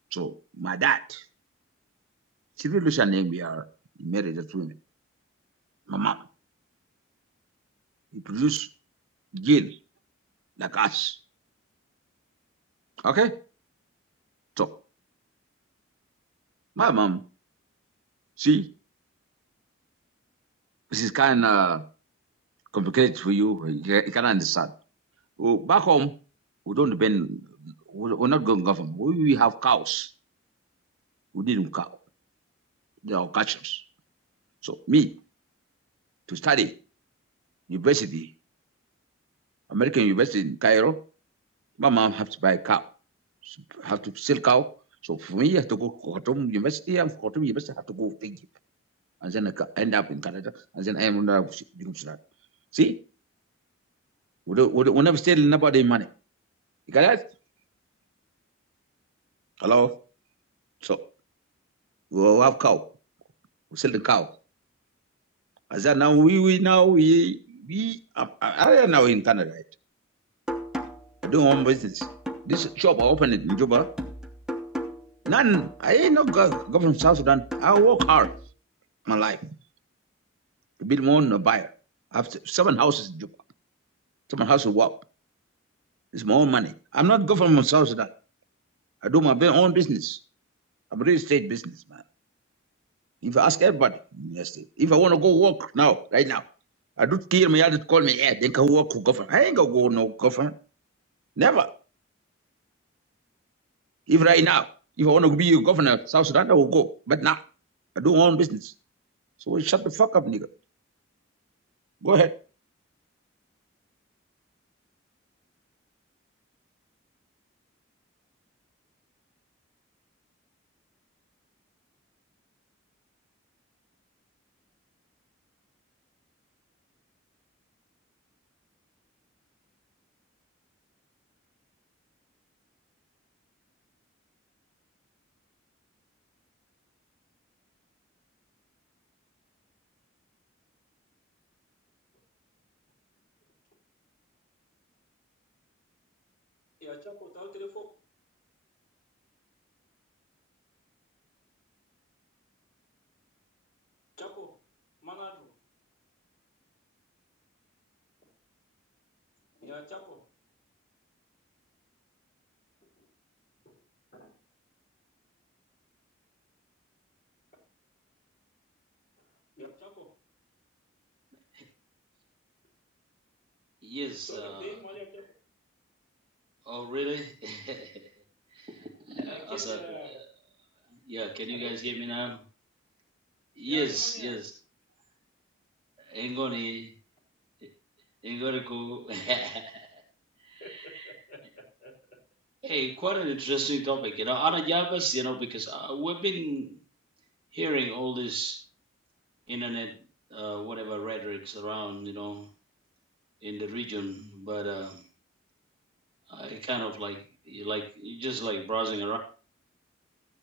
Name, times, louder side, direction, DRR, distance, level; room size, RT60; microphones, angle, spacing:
voice 1, 0.1-1.2 2.6-3.6 4.0-4.7 5.9-6.2 8.1-8.7 9.3-9.7 10.6-11.1 13.0-13.3 14.6-14.7 16.8-17.2 18.4-18.7 20.9-21.8 22.7-24.7 25.4-26.1 26.7-27.4 27.9-30.1 31.3-31.9 33.0-33.8 34.6-35.1 36.3-36.7 37.7-38.3 39.7-41.0 41.8-42.8 43.5-44.7 45.1-48.4 49.2-52.2 52.7-53.0 54.5-56.1 56.9-57.2 59.6-59.9 60.8-61.0 62.1-62.8 63.7-64.3 65.7-69.6 71.2-72.1 72.5-73.9 75.3-78.3 79.1-79.4 80.8-81.7 82.1-83.3 84.3-84.9 86.1-88.1 89.0-90.2 90.9-91.8 93.2-96.4 97.0-100.5 101.4-101.7 104.1-104.7 105.0-107.4 108.0-108.7 109.5-110.5 112.0-112.3, right 5 dB, 85° right, 14 dB, 0.6 m, -21 dB
sound 1, 70.5-78.5, equal, 5° right, 1.0 m, -35 dB
voice 2, 146.8-147.9 154.2-154.5 155.0-155.5 159.5-160.2 163.0-163.1 163.6-163.8 164.1-164.3 169.2-169.3 169.6-170.1 174.3-175.2 179.2-180.2 181.5-181.9 183.7-184.4 190.6-191.9, equal, 40° left, 0 dB, 4.8 m, -44 dB
voice 3, 173.8-174.7 176.7-178.1 178.5-180.2 181.1-182.4 183.6-184.5 186.1-186.9 187.6-187.7 188.2-190.0 190.5-191.1 192.6-196.8 197.5-198.6 199.5-199.9 200.3-202.5 203.4-205.0 206.3-207.2 207.5-209.2, right 2 dB, 25° right, 0 dB, 2.4 m, -33 dB
14.5 x 10.0 x 3.0 m, 0.35 s
head